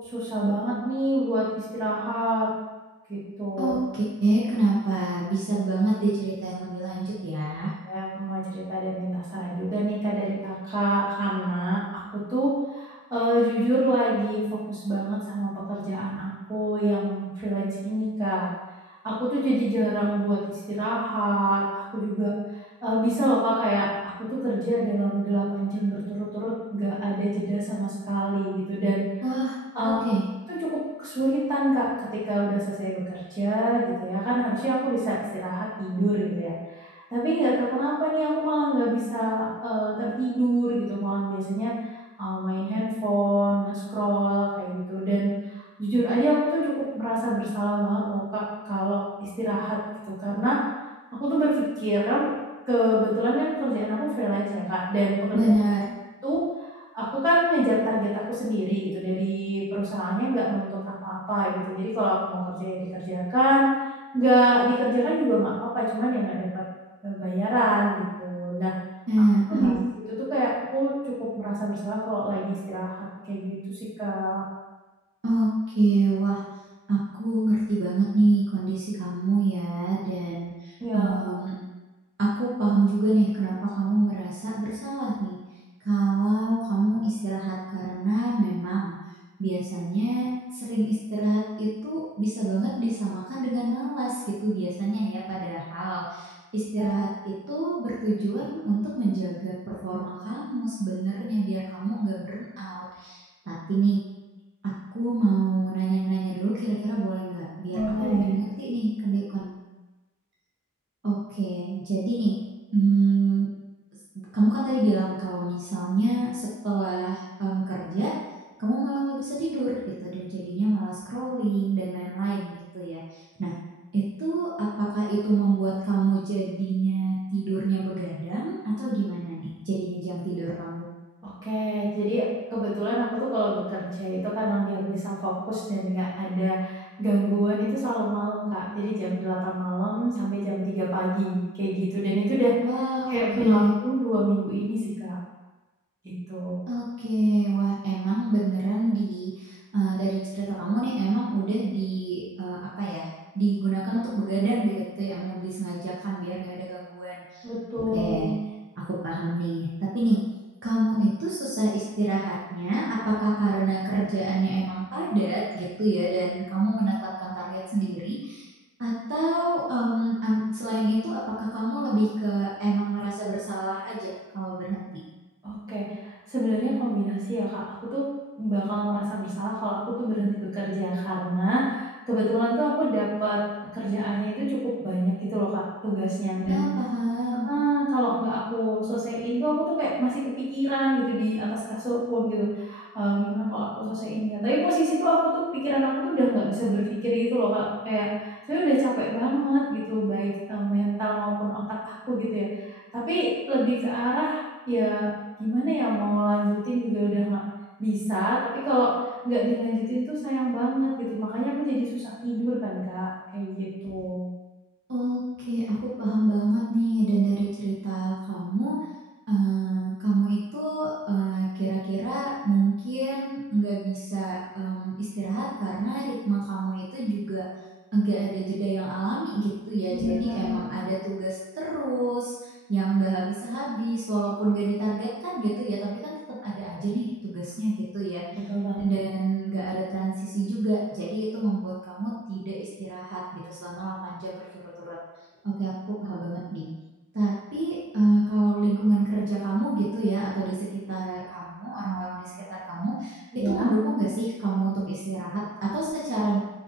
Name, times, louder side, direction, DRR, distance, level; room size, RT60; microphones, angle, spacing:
voice 1, 0.1-2.5 3.1-3.8 7.8-18.5 19.0-20.4 20.7-22.3 22.8-29.1 29.7-30.0 30.7-36.5 36.8-41.8 42.2-45.3 45.8-49.8 50.1-50.6 51.1-52.3 52.7-55.5 56.2-56.4 56.7-63.7 64.1-66.6 67.0-68.7 69.5-69.7 70.1-73.6 74.0-74.4 80.8-81.3 96.8-97.1 107.7-108.3 131.2-142.5 143.1-145.2 146.0-146.6 157.4-158.4 175.4-175.9 176.3-178.1 178.4-183.4 183.7-186.7 187.4-204.4 204.7-205.1 205.4-207.4 207.8-208.9 209.2-214.3 229.9-230.7 238.3-238.9 253.3-253.7, right 1 dB, 15° right, -10 dB, 1.0 m, -26 dB
voice 2, 4.2-7.7 29.2-29.6 29.8-30.3 55.3-55.8 69.1-69.8 75.2-75.5 75.7-76.4 76.9-81.5 82.2-85.4 85.8-88.9 89.4-90.3 90.5-104.0 104.6-109.6 111.0-112.3 112.7-113.5 114.3-118.1 118.6-123.0 123.4-123.5 123.9-130.9 142.6-143.7 146.7-153.1 153.3-157.4 157.9-158.3 158.9-160.2 160.6-168.5 168.8-174.9 186.5-187.5 214.9-215.2 215.5-218.8 219.3-227.4 227.9-232.3 232.7-236.1 236.4-238.2 238.8-244.5 244.9-245.0 245.4-246.7 247.1-253.2 253.5-256.4, right 2 dB, 50° right, -6 dB, 0.6 m, -27 dB
2.5 x 2.5 x 3.5 m, 1.1 s
head